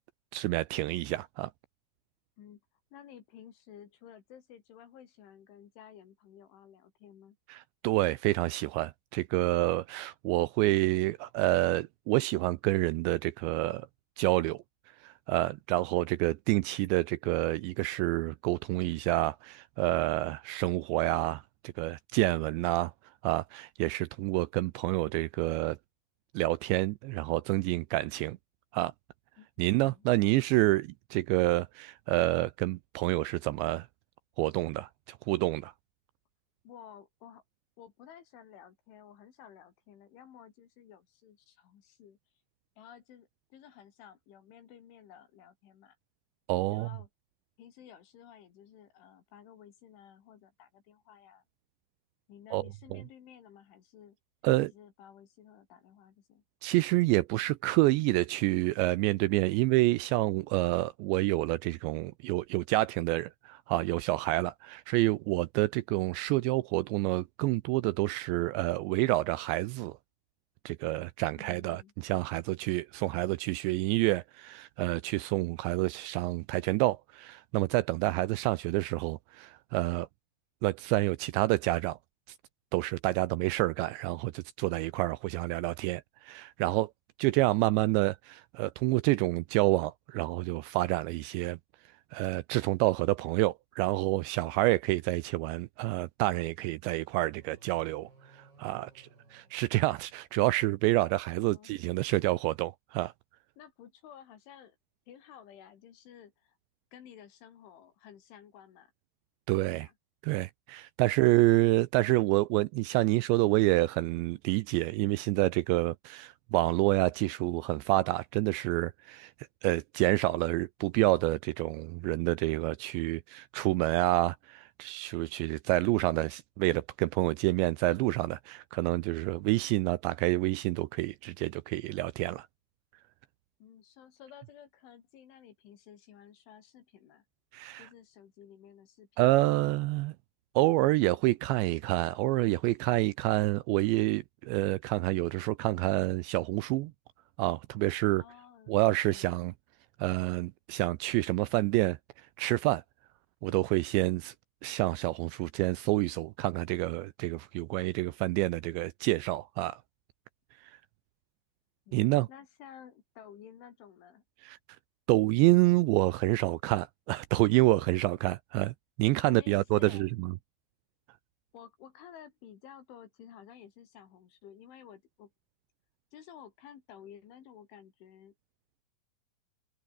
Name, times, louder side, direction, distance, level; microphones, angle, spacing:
voice 1, 0.3-1.5 7.5-13.9 14.2-14.6 15.0-21.4 21.8-22.9 23.2-25.8 26.3-28.4 28.7-28.9 29.6-33.9 34.4-35.7 46.5-46.9 52.5-52.6 54.4-54.7 56.6-70.0 70.7-80.1 80.6-82.0 82.7-86.9 87.2-91.6 92.1-103.1 109.5-109.9 110.2-119.3 119.6-132.5 137.5-137.9 139.2-140.1 140.6-146.9 147.4-148.2 148.7-149.5 150.0-152.0 152.4-152.8 153.4-154.3 154.6-159.8 160.6-160.7 161.9-162.3 164.4-164.6 165.1-170.4, right 19 dB, 85° right, 2.6 m, -28 dB
voice 2, 2.9-7.4 29.4-30.2 36.7-37.4 37.8-42.2 42.8-46.0 46.7-47.1 47.6-51.4 52.3-54.2 54.6-56.4 71.4-71.9 101.4-101.7 103.6-104.8 105.1-106.6 106.9-108.9 109.7-110.0 133.6-137.3 137.8-139.2 148.2-148.8 149.1-149.4 161.9-164.2 169.3-170.1 171.5-175.3 176.1-178.4, left 9 dB, 75° left, 5.0 m, -53 dB
sound 1, 97.2-100.6, right 3 dB, 25° right, 4.0 m, -60 dB
omnidirectional pair, 5.7 m